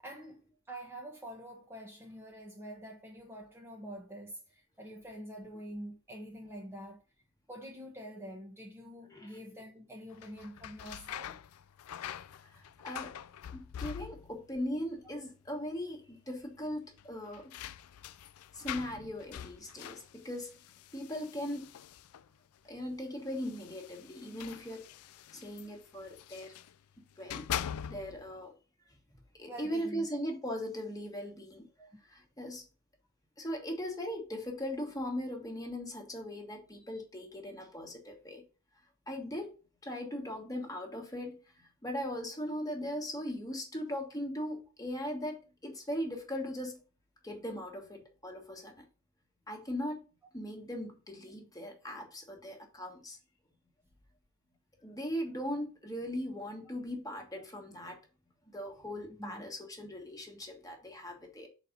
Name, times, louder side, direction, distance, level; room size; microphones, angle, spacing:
voice 1, 0.0-7.0 7.5-11.4 12.5-12.6 29.5-30.2 31.8-32.0 59.2-59.4, equal, 10° right, 1.0 m, -46 dB
voice 2, 9.1-9.4 12.5-13.1 13.5-17.5 18.5-21.7 22.6-24.8 25.3-26.5 27.2-27.4 27.9-28.5 29.1-31.7 32.0-32.6 33.4-38.4 39.1-39.5 39.8-46.8 47.2-48.8 49.5-50.0 50.3-53.2 54.8-58.0 58.5-61.5, equal, 15° left, 1.5 m, -39 dB
sound 1, 10.1-14.5 14.8-15.5 15.8-15.9 16.9-22.4 23.2-26.7 27.1-28.3, left 10 dB, 90° left, 0.4 m, -44 dB
5.8 x 4.3 x 5.1 m
head